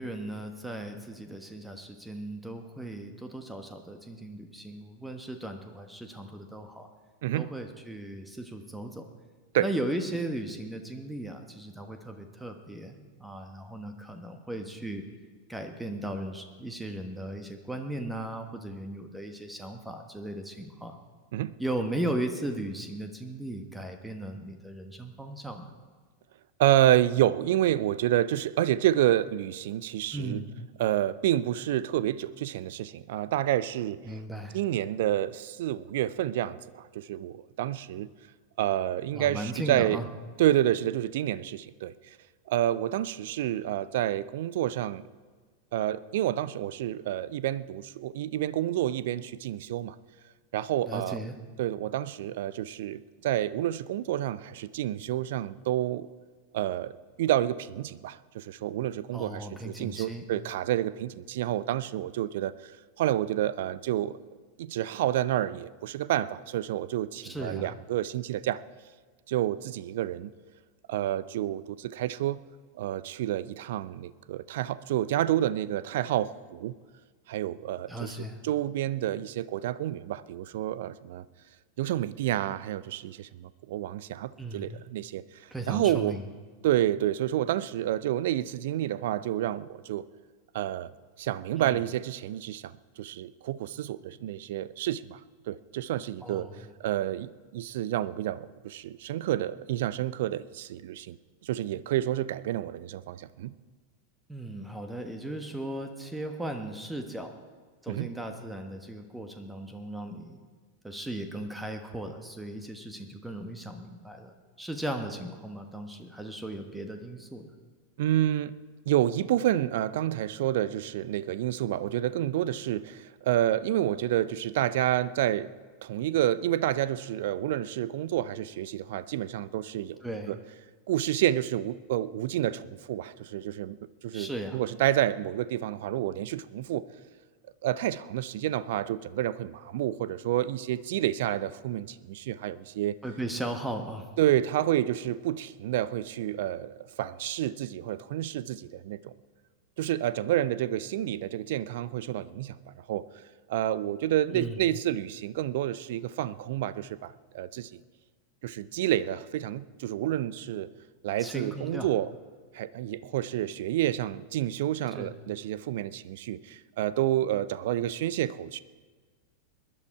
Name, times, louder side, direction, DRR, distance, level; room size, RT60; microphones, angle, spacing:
voice 1, 0.0-6.9 7.3-9.1 9.6-15.0 15.5-21.0 21.6-25.7 30.1-30.5 34.1-34.6 39.1-40.1 50.8-51.4 59.1-60.2 67.2-67.7 77.9-78.4 84.4-84.8 85.5-86.2 91.6-91.8 96.2-96.7 104.3-107.3 107.8-110.4 110.8-117.5 130.0-130.3 134.1-134.6 143.0-144.1 154.3-154.6 161.2-161.9 164.9-165.1, right 1 dB, 5° right, 5 dB, 1.2 m, -37 dB
voice 2, 7.2-7.5 9.5-9.7 21.3-21.5 26.6-30.4 30.8-34.0 34.5-38.1 38.6-40.0 40.4-41.9 42.5-45.0 45.7-49.9 50.5-51.2 51.6-56.1 56.5-62.7 63.0-64.2 64.6-68.6 69.3-70.3 70.9-72.4 72.7-76.7 77.3-78.1 78.4-81.2 81.8-85.2 85.7-86.2 86.6-90.1 90.5-90.9 91.2-92.7 93.0-95.2 95.5-101.2 101.4-103.5 107.9-108.1 118.0-118.5 118.9-125.5 125.8-130.0 130.3-130.4 130.9-133.8 134.0-136.8 137.6-143.0 144.2-149.1 149.8-153.0 153.5-157.8 158.4-160.7 161.0-162.1 162.5-168.6, right 13 dB, 55° right, 18 dB, 0.5 m, -29 dB
21.0 x 11.0 x 4.7 m, 1.5 s
figure-of-eight pair, 90°, 0 cm